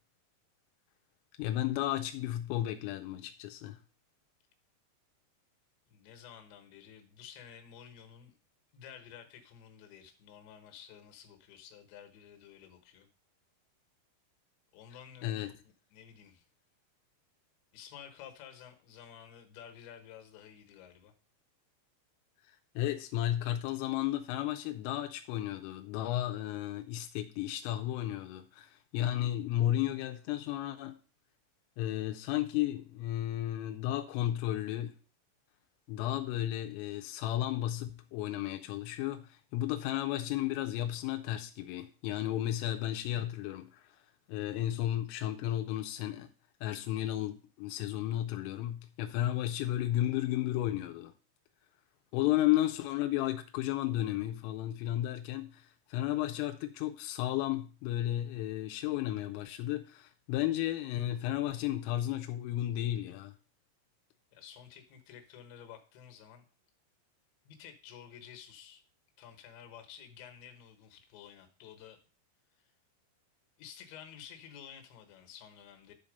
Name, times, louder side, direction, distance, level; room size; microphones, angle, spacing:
voice 1, 1.4-3.8 15.2-15.5 22.8-31.0 31.8-34.9 35.9-43.9 44.3-46.3 46.6-51.1 52.1-63.3, left 13 dB, 85° left, 3.2 m, -33 dB
voice 2, 5.9-8.3 8.7-13.1 14.7-15.5 15.9-16.5 17.7-21.1 64.3-66.4 67.4-68.8 69.2-72.0 72.6-72.7 73.6-75.9, left 8 dB, 70° left, 3.2 m, -52 dB
11.0 x 4.2 x 5.1 m
omnidirectional pair, 5.7 m